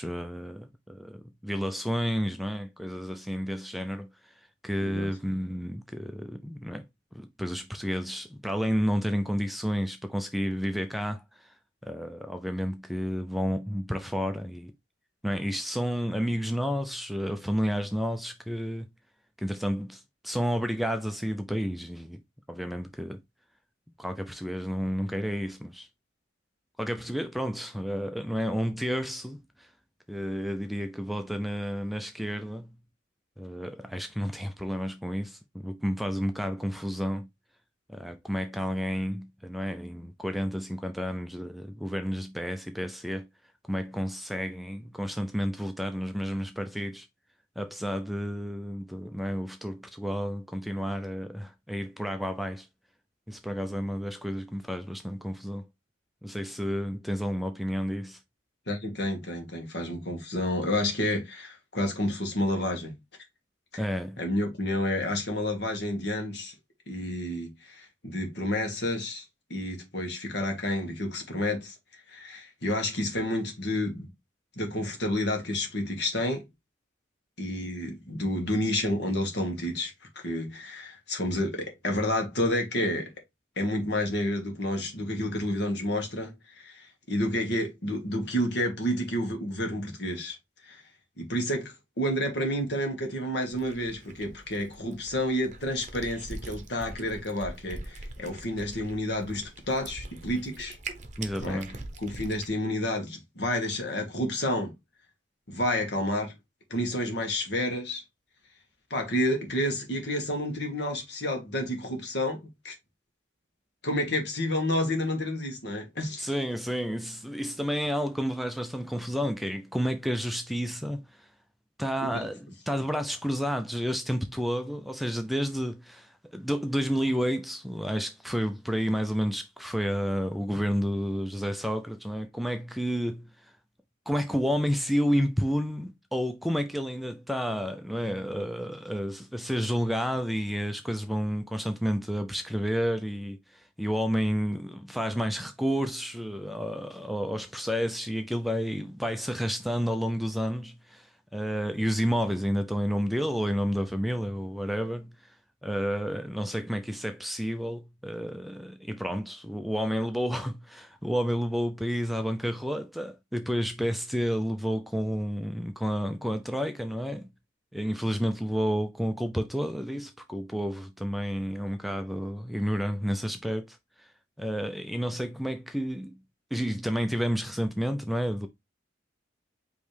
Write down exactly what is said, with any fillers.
uh, uh, violações, não é? Coisas assim desse género que, Exato. hum, que, não é? Depois os portugueses, para além de não terem condições para conseguir viver cá, uh, obviamente que vão para fora e, não é? Isto são amigos nossos, uh, familiares nossos que, que entretanto são obrigados a sair do país e obviamente que qualquer português não, não queira isso, mas qualquer português, pronto, uh, não é? Um terço que eu diria que vota na, na esquerda. Uh, acho que não tenho problemas com isso. O que me faz um bocado de confusão, uh, como é que alguém, uh, não é, em quarenta, cinquenta anos de governos de P S e P S C, como é que conseguem constantemente votar nos mesmos partidos, apesar de, de, não é, o futuro de Portugal continuar a, a ir por água abaixo. Isso, por acaso, é uma das coisas que me faz bastante confusão. Não sei se tens alguma opinião disso. Tem, tem, tem, tem. Faz-me confusão. Eu acho que é quase como se fosse uma lavagem. É, A minha opinião é, acho que é uma lavagem de anos e de promessas e depois ficar aquém daquilo que se promete. E eu acho que isso vem muito de, da confortabilidade que estes políticos têm e do, do nicho onde eles estão metidos. Porque se formos a, a verdade toda é que é, é muito mais negra do que nós, do que aquilo que a televisão nos mostra e do que é, que é, do, do aquilo que é a política e o, o governo português. E por isso é que o André, para mim, também me cativa mais uma vez. Porquê? Porque é a corrupção e a transparência que ele está a querer acabar, que é, é o fim desta imunidade dos deputados e políticos. exatamente. Com o fim desta imunidade, vai deixar, a corrupção vai acalmar, punições mais severas. Pá, cria, cria e a criação de um tribunal especial de anticorrupção. Que, como é que é possível nós ainda não termos isso, não é? Sim, sim. Isso, isso também é algo que me faz bastante confusão, que é como é que a justiça está Exato. tá de braços cruzados este tempo todo, ou seja, desde do- dois mil e oito, acho que foi por aí mais ou menos que foi a- o governo do José Sócrates, não é? Como é que como é que o homem saiu impune ou como é que ele ainda está, não é, a, a- a ser julgado e as coisas vão constantemente a prescrever e, e o homem faz mais recursos uh, ao- aos processos e aquilo vai, vai se arrastando ao longo dos anos. Uh, e os imóveis ainda estão em nome dele ou em nome da família ou whatever. Uh, não sei como é que isso é possível. Uh, e pronto, o, o homem levou o homem levou o país à bancarrota. Depois o P S T levou com, com a, com a Troika, não é? E, infelizmente levou com a culpa toda disso, porque o povo também é um bocado ignorante nesse aspecto. Uh, e não sei como é que. E também tivemos recentemente, não é?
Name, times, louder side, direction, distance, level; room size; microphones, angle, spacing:
voice 1, 0.0-6.8 7.1-11.5 11.8-14.7 15.2-18.9 19.4-22.2 22.5-23.2 24.0-25.9 26.8-29.7 30.1-32.7 33.4-37.3 37.9-43.3 43.7-47.1 47.6-52.7 53.3-55.7 56.2-58.2 63.8-64.2 101.2-101.8 116.2-121.3 121.8-133.5 134.1-155.4 155.6-167.3 167.7-174.1 174.4-176.2 176.5-178.5, equal, ahead, 0.3 m, -31 dB
voice 2, 58.7-62.9 63.7-63.8 64.2-66.5 66.9-69.2 69.5-74.1 74.6-76.4 77.4-83.1 83.6-90.4 90.6-90.8 91.2-100.8 101.4-101.6 102.0-104.7 105.5-106.3 106.7-108.0 108.9-112.7 113.8-116.3 122.1-122.3, left 1 dB, 60° left, 1.6 m, -30 dB
Cat, 93.5-102.5, right 2 dB, 40° right, 0.8 m, -43 dB
5.2 x 3.1 x 3.3 m
head